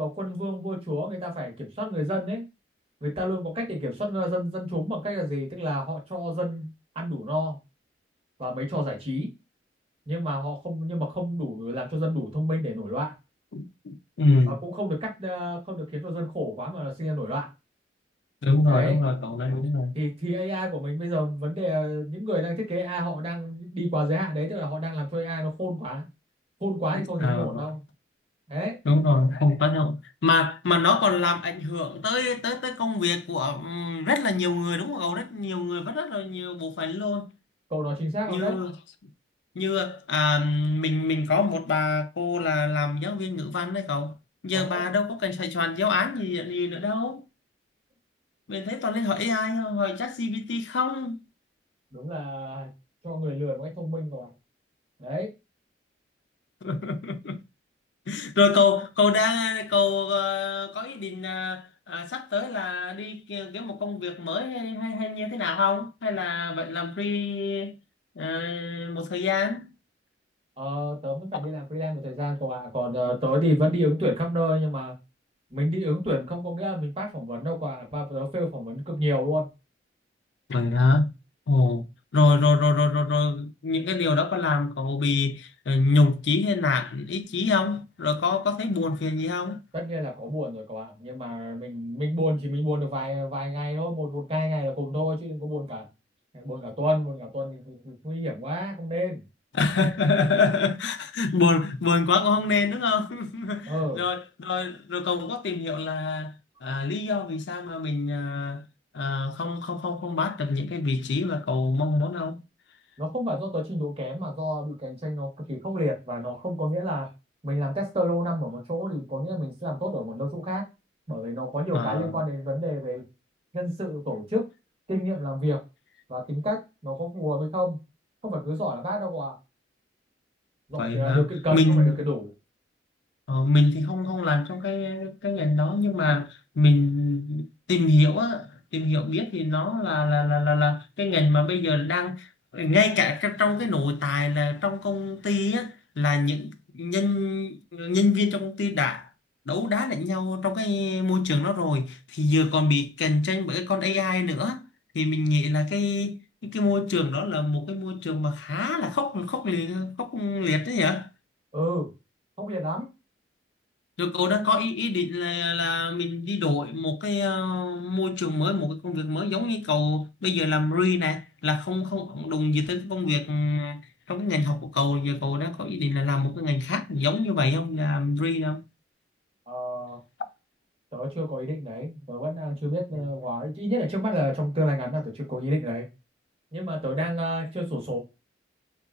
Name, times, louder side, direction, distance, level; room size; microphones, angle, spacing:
voice 1, 0.0-2.5 3.0-6.7 6.9-7.6 8.4-9.3 10.1-13.1 14.5-17.5 18.7-19.0 19.9-26.0 26.6-27.8 28.5-28.8 37.7-38.6 44.5-44.9 51.9-52.7 53.0-54.3 55.0-55.3 70.6-74.9 75.5-79.5 89.7-95.9 96.3-99.2 103.7-104.0 113.0-117.1 117.4-120.6 121.1-123.0 123.5-124.5 124.9-125.6 126.1-127.8 128.2-129.4 130.7-132.3 161.5-161.9 162.4-162.9 179.5-180.0 180.9-185.8 186.5-188.0, equal, 30° right, 1.0 m, -29 dB
voice 2, 13.5-14.5 18.4-19.9 26.9-27.6 28.8-37.3 38.3-38.7 39.6-44.1 44.4-47.2 48.5-51.2 56.6-57.4 58.1-67.7 68.2-69.7 80.5-81.1 81.5-81.8 82.1-89.6 99.5-106.3 106.6-108.6 108.9-112.4 121.7-122.2 130.8-132.0 133.3-142.3 142.5-149.1 149.5-154.6 154.9-161.1 164.0-173.8 174.1-178.6, left 3 dB, 70° left, 0.5 m, -25 dB
3.8 x 2.3 x 2.4 m
head